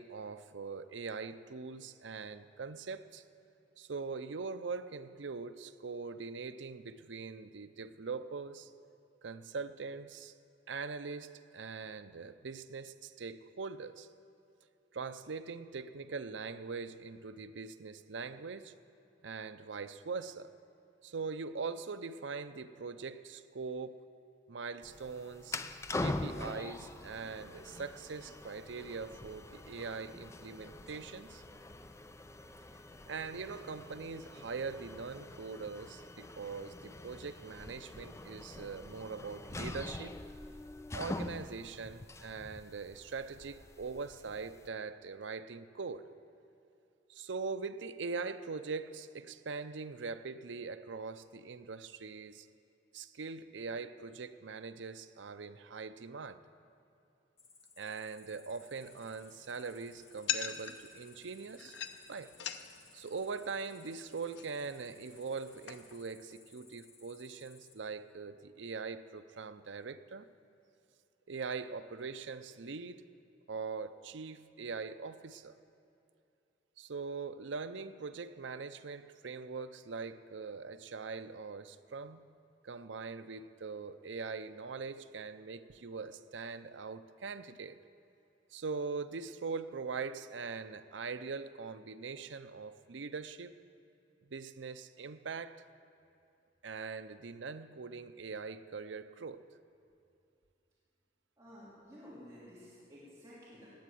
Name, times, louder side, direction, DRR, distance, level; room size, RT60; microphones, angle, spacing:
voice 1, 0.0-3.2 3.8-8.7 9.2-10.3 10.7-14.1 14.9-18.7 19.2-20.5 21.0-24.0 24.5-25.6 26.0-31.4 33.1-40.2 40.9-46.1 47.1-52.5 52.9-56.4 57.8-61.8 62.1-62.3 62.9-70.3 71.3-73.0 73.5-75.5 76.8-82.2 82.6-87.8 88.5-93.5 94.3-95.6 96.6-99.5, right 4 dB, 85° right, 12 dB, 0.6 m, -42 dB
sound 1, 24.8-44.7, left 2 dB, 15° left, 0.5 m, -44 dB
Cricket, 57.4-67.7, left 4 dB, 35° left, 1.9 m, -61 dB
sound 2, 58.8-66.0, left 8 dB, 90° left, 0.8 m, -44 dB
voice 2, 101.4-103.7, equal, 15° right, -10 dB, 3.5 m, -53 dB
18.0 x 9.9 x 7.8 m, 2.6 s
head